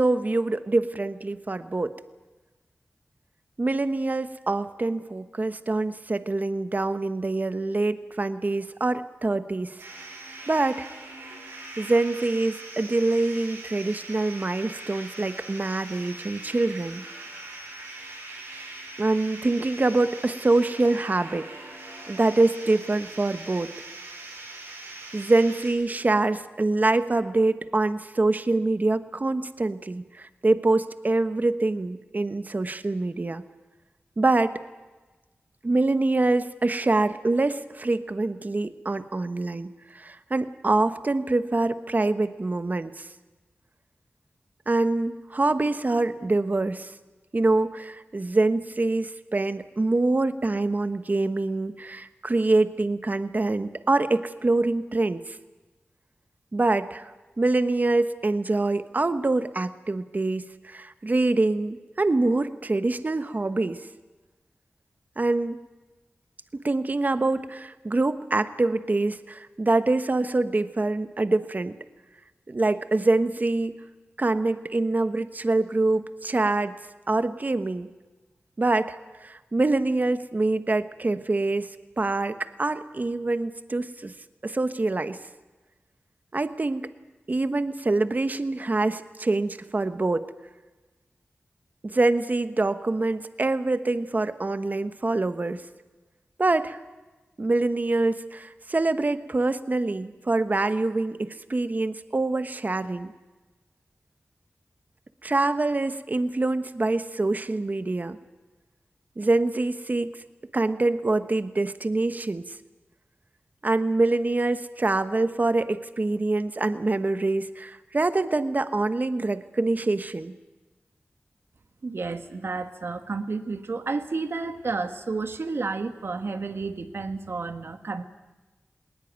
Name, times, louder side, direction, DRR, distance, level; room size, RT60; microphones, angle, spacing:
voice 1, 0.0-1.9 3.6-9.8 10.5-10.9 11.5-17.0 19.0-21.5 22.1-23.9 25.1-33.4 34.2-34.5 35.6-43.1 44.7-46.9 47.3-55.4 56.5-57.1 57.4-63.8 65.2-65.6 66.5-71.7 72.5-73.8 74.2-76.7 77.1-77.9 78.6-84.1 84.4-85.2 86.3-86.9 87.3-90.3 91.8-95.6 96.4-96.8 97.4-103.1 105.2-108.2 109.2-110.1 110.5-112.6 113.6-120.3, right 2 dB, 40° right, 11 dB, 1.1 m, -25 dB
sound 1, 9.8-25.7, right 2 dB, 90° right, 6.8 m, -41 dB
voice 2, 121.8-128.0, right 4 dB, 70° right, 8 dB, 1.5 m, -31 dB
19.5 x 19.5 x 9.3 m, 1.2 s
wide cardioid pair, 60°, 4 cm